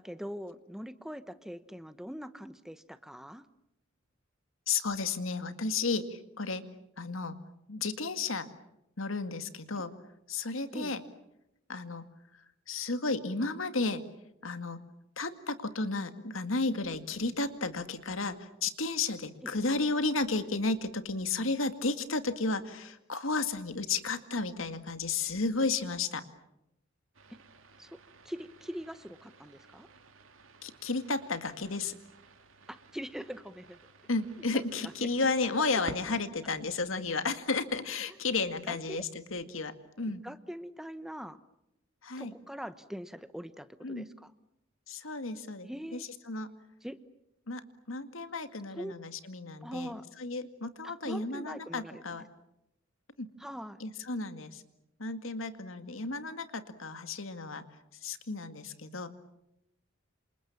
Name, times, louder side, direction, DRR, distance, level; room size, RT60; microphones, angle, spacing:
voice 1, 0.0-3.4 10.7-10.9 19.4-19.6 27.8-28.0 28.2-29.9 32.7-33.8 34.4-34.5 34.8-35.3 35.7-35.8 38.7-39.0 40.2-41.4 42.2-44.3 45.6-46.0 46.8-47.0 48.7-48.9 49.6-50.0 50.8-52.2 53.4-53.8, equal, ahead, 12 dB, 1.0 m, -42 dB
voice 2, 4.7-6.6 7.0-7.4 7.7-8.5 9.0-9.9 10.3-11.0 11.7-12.1 12.7-14.0 14.4-14.8 15.2-26.2 30.6-31.9 34.1-40.2 42.0-42.3 43.8-44.1 44.9-46.0 46.3-46.5 47.5-47.6 47.9-49.9 50.2-52.3 53.2-53.3 53.8-54.6 55.0-57.7 58.0-59.1, left 3 dB, 85° left, 10 dB, 2.1 m, -33 dB
sound 1, 27.1-36.1, right 2 dB, 85° right, 2.8 m, -52 dB
27.5 x 27.5 x 7.2 m, 0.84 s
head